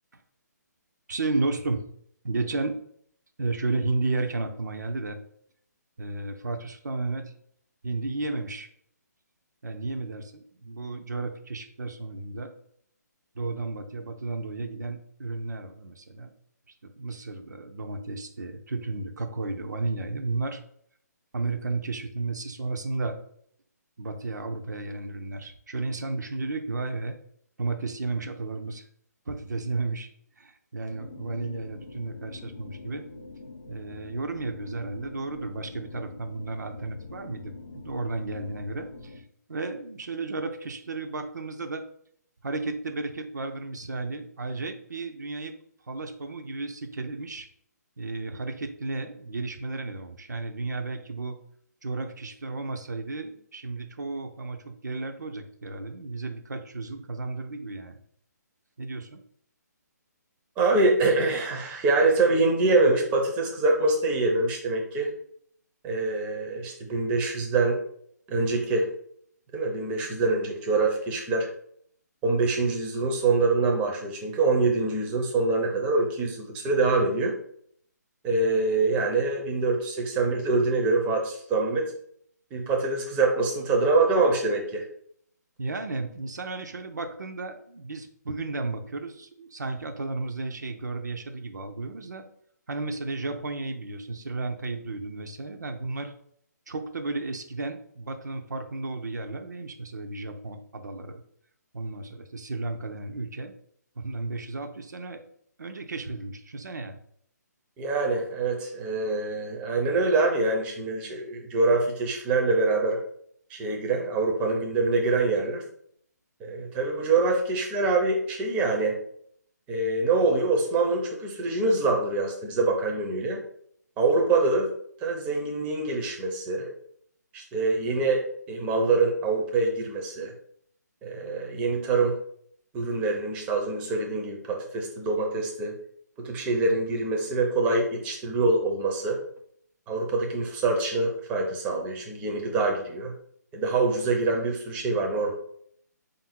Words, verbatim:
Hüseyin dostum, geçen e, şöyle hindi yerken aklıma geldi de e, Fatih Sultan Mehmet hindi yiyememiş. Yani niye mi dersin? Bu coğrafi keşifler sonucunda doğudan batıya, batıdan doğuya giden ürünler var mesela. İşte mısırdı, domatesti, tütündü, kakoydu, vanilyaydı. Bunlar Amerika'nın keşfedilmesi sonrasında batıya, Avrupa'ya gelen ürünler. Şöyle insan düşünce diyor ki vay be domates yememiş atalarımız, patates yememiş. Yani vanilyayla tütünle karşılaşmamış gibi e, yorum yapıyoruz herhalde. Doğrudur. Başka bir taraftan bunların alternatif var mıydı? Oradan geldiğine göre. Ve şöyle coğrafi keşiflere bir baktığımızda da harekette bereket vardır misali. Acayip bir dünyayı pallaş pamuğu gibi silkelemiş e, hareketli gelişmelere neden olmuş. Yani dünya belki bu coğrafi keşifler olmasaydı şimdi çok ama çok gerilerde olacaktık herhalde. Değil mi? Bize birkaç yüzyıl kazandırdı gibi yani. Ne diyorsun? Abi yani tabii hindi yememiş, patates kızartması da yiyememiş demek ki. Ee, işte bin beş yüzden önceki, değil mi? bin beş yüzden önceki coğrafi keşifler on beşinci yüzyılın sonlarından başlıyor çünkü. on yedinci yüzyılın sonlarına kadar o iki yüz yıllık süre devam ediyor. Ee, yani bin dört yüz seksen birde öldüğüne göre Fatih Sultan Mehmet bir patates kızartmasının tadına bakamamış demek ki. Yani insan öyle şöyle baktığında biz bugünden bakıyoruz. Sanki atalarımız da şey gördü yaşadı gibi algılıyoruz da hani mesela Japonya'yı biliyorsun, Sri Lanka'yı duydun vesaire. Yani bunlar çok da böyle eskiden Batı'nın farkında olduğu yerler değilmiş. Mesela bir Japon adaları. Ondan sonra işte Sri Lanka denen ülke bundan beş yüz altı yüz sene önce keşfedilmiş. Düşünsene yani. Yani evet, eee, aynen öyle abi. Yani şimdi co- coğrafi keşiflerle beraber şeye giren, Avrupa'nın gündemine giren yerler. Eee tabii bu coğrafi keşifler abi şey yani, eee, ne oluyor? Osmanlı'nın çöküş sürecini hızlandırıyor aslında bize bakan yönüyle. Avrupa'da da, da zenginliğin gelişmesi, işte yeni e, malların Avrupa'ya girmesi, eee, yeni tarım ürünlerinin işte az önce söylediğin gibi patatesli, domatesli bu tip şeylerin girmesi ve kolay yetiştiriliyor olması Avrupa'daki nüfus artışına fayda sağlıyor. Çünkü yeni gıda giriyor. E, daha ucuza giren bir sürü şey var. Norm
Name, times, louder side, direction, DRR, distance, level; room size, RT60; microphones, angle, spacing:
voice 1, 1.1-1.8 2.2-2.8 3.4-5.2 6.0-7.3 7.8-8.7 9.6-12.5 13.3-16.3 16.8-20.6 21.3-23.2 24.0-27.2 27.6-28.8 29.3-30.1 30.4-33.1 33.7-39.2 39.5-41.8 42.4-45.5 45.9-47.5 48.0-51.4 51.8-58.0 58.8-59.2 85.6-92.2 92.7-96.1 96.7-101.2 101.7-103.5 104.0-105.2 105.6-107.0, right 3 dB, 75° right, 6 dB, 0.5 m, -33 dB
sound 1, 30.9-39.2, left 3 dB, 80° left, 0.7 m, -44 dB
voice 2, 60.6-65.1 65.8-67.8 68.3-68.9 69.5-71.5 72.2-77.4 78.2-81.9 82.5-84.9 107.8-113.0 113.5-115.6 116.4-119.0 119.7-123.4 124.0-124.7 125.0-126.7 127.3-128.2 128.5-130.3 131.0-132.2 132.7-135.8 136.2-139.2 139.9-143.1 143.5-145.3, right 3 dB, 15° right, 1 dB, 0.5 m, -25 dB
3.5 x 2.6 x 4.2 m, 0.66 s
figure-of-eight pair, 145°, 10 cm